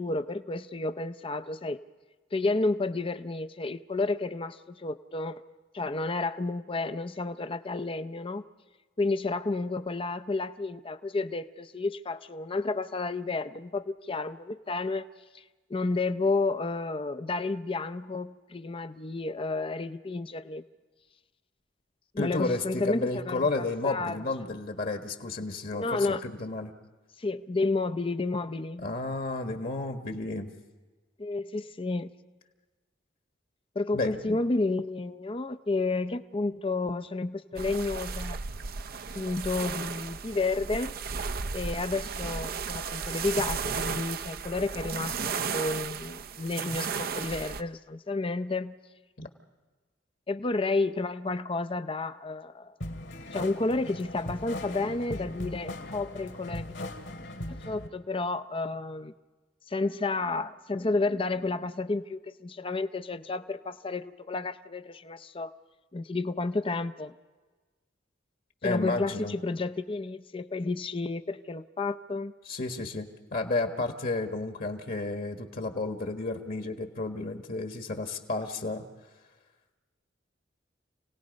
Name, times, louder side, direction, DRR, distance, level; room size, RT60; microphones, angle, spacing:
voice 1, 0.0-1.8 2.3-5.4 5.7-8.4 9.0-15.1 15.3-15.4 15.7-20.6 22.1-24.5 25.7-26.2 27.2-28.9 31.2-32.1 33.8-38.4 39.1-41.0 41.5-48.8 50.3-52.8 53.3-56.8 57.5-59.1 59.7-65.5 65.9-67.1 68.6-72.3, left 3 dB, 30° left, 10 dB, 0.6 m, -31 dB
voice 2, 22.2-26.7 28.8-30.5 33.9-34.4 49.2-49.3 68.6-69.4 72.4-78.8, left 2 dB, 50° left, 5 dB, 1.5 m, -32 dB
sound 1, 37.6-47.6, right 5 dB, 55° right, 0.6 m, -34 dB
sound 2, 52.8-57.9, left 1 dB, 75° left, 2.7 m, -39 dB
29.0 x 18.0 x 5.3 m, 1.3 s
head